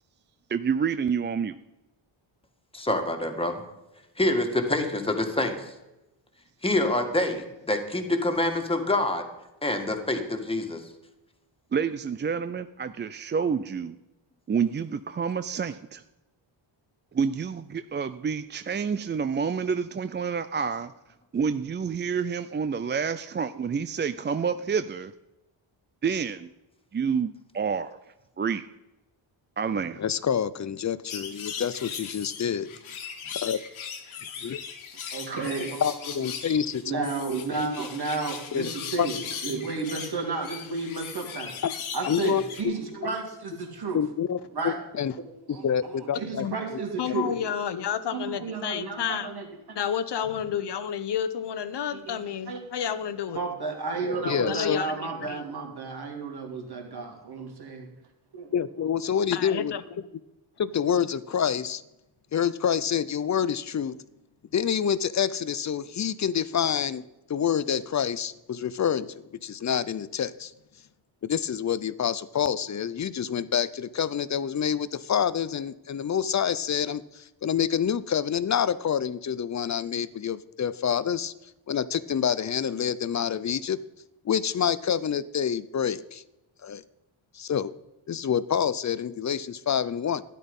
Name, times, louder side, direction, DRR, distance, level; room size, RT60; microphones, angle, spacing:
voice 1, 0.5-1.6 11.7-14.0 14.5-16.0 17.1-20.9 21.3-25.1 26.0-26.5 26.9-28.0 28.4-28.6 29.6-30.0, right 6 dB, 25° right, 12 dB, 0.3 m, -28 dB
voice 2, 2.7-3.6 4.2-5.6 6.6-9.2 9.6-10.8, left 1 dB, 10° left, 4 dB, 1.9 m, -26 dB
voice 3, 30.0-32.7 33.4-33.6 34.4-34.6 35.8-37.0 38.5-38.7 39.0-39.1 41.6-41.7 42.0-42.7 43.0-43.2 43.9-44.4 44.6-45.1 45.6-46.4 46.7-46.8 54.2-54.8 58.5-59.7 60.6-61.8 62.3-64.0 64.5-67.0 67.3-69.1 69.4-70.5 71.2-81.3 81.7-83.8 84.2-86.2 86.6-86.8 87.3-87.7 88.1-90.2, left 8 dB, 35° left, 17 dB, 0.5 m, -27 dB
sound 1, 31.1-42.6, left 7 dB, 75° left, 1.8 m, -38 dB
voice 4, 35.1-35.8 36.1-36.3 36.8-41.5 41.9-44.0 44.5-44.8 45.2-47.3 48.1-49.8 51.9-52.2 52.5-52.6 53.3-57.9 58.3-58.9, right 4 dB, 50° right, 2 dB, 3.0 m, -32 dB
voice 5, 47.0-49.3 49.7-53.4 54.5-55.4 59.3-60.0, left 8 dB, 55° left, 13 dB, 1.0 m, -31 dB
12.5 x 10.0 x 5.4 m, 0.99 s
cardioid pair, 90°, 49 cm